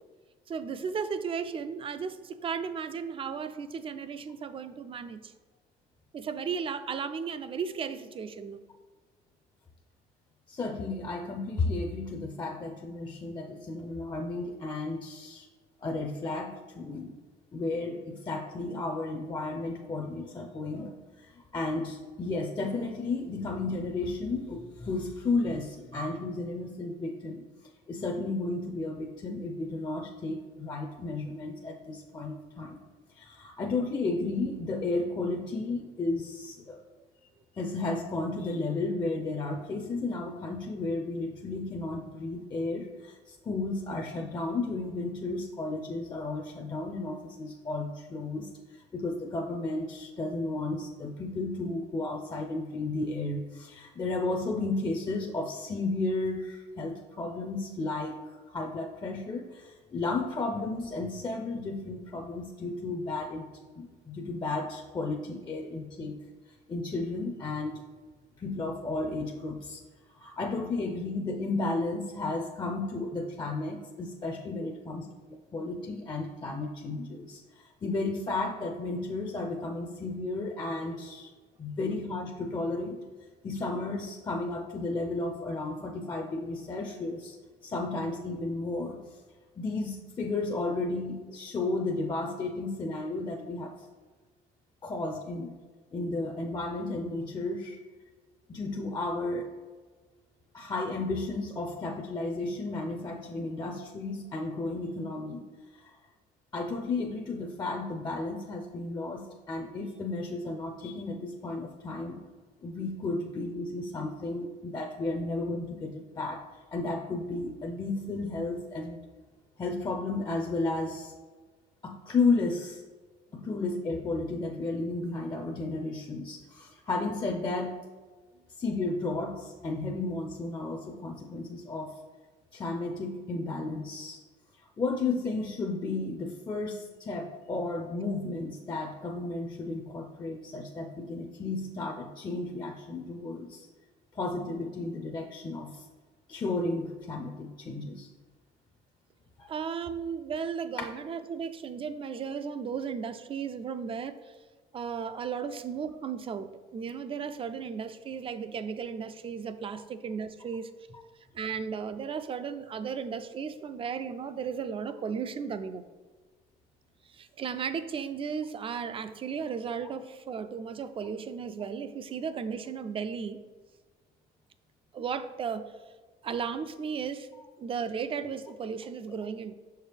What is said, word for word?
So if this is the situation, I just can't imagine how our future generations are going to manage. It's a very alar- alarming and a very scary situation now. Certainly, I completely agree to the fact that you mentioned that it's an alarming and a red flag to where exactly our environment coordinates are going. And yes, definitely the coming generation who who is clueless and who's an innocent victim is certainly going to be a victim if we do not take right measurements at this point of time. I totally agree. The air quality is has, has gone to the level where there are places in our country where we literally cannot breathe air. Schools are shut down during winters, colleges are all shut down, and offices all closed because the government doesn't want the people to go outside and breathe the air. There have also been cases of severe health problems like high blood pressure, lung problems, and several different problems due to bad int- due to bad quality air intake in children and people of all age groups. I totally agree. The imbalance has come to the climax, especially when it comes to air quality and climate changes. The very fact that winters are becoming severe and very harsh to tolerate, the summers coming up to the level of around forty-five degrees Celsius, sometimes even more. These figures already show the devastating scenario that we have caused in, in the environment and nature due to our high ambitions of capitalization, manufacturing industries, and growing economy. I totally agree to the fact the balance has been lost, and if the measures are not taken at this point of time, we could be losing something that we are never going to get it back, and that could be a lethal health and health problem as well as a clueless, a clueless air quality that we are leaving behind our generations. Having said that, severe droughts and heavy monsoon are also consequences of climatic imbalance. What do you think should be the first step or movements that government should incorporate such that we can at least start a chain reaction towards positivity in the direction of curing climatic changes? Um, well, the government has to take stringent measures on those industries from where uh, a lot of smoke comes out. You know, there are certain industries like the chemical industries, the plastic industries, and uh, there are certain other industries from where, you know, there is a lot of pollution coming up. Climatic changes are actually a result of uh, too much of pollution as well. If you see the condition of Delhi, what uh, alarms me is the rate at which the pollution is growing in.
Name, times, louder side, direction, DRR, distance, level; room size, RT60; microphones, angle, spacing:
voice 1, 0.5-5.3 6.1-8.6 37.0-37.1 149.5-154.4 154.7-160.7 161.3-165.8 167.1-173.4 174.9-175.7 176.2-177.3 177.6-179.5, right 6 dB, 30° right, 11 dB, 0.4 m, -35 dB
voice 2, 10.5-15.5 15.8-17.2 17.5-27.4 27.9-32.8 33.2-36.8 37.6-48.5 48.9-58.2 58.5-63.5 63.8-66.2 66.7-67.8 68.4-69.8 70.2-81.3 81.6-83.0 83.4-87.4 87.6-89.0 89.6-93.7 94.8-95.5 95.9-97.8 98.5-99.5 100.5-105.4 105.7-105.9 106.5-112.2 112.6-116.4 116.7-119.0 119.6-121.1 121.8-122.8 123.3-127.8 128.6-131.9 132.5-134.2 134.8-143.7 144.1-145.8 146.3-148.1 149.4-149.5 160.9-161.0, left 3 dB, 25° left, 3 dB, 0.5 m, -33 dB
6.2 x 4.6 x 3.4 m, 1.4 s
cardioid pair, 110°, 17 cm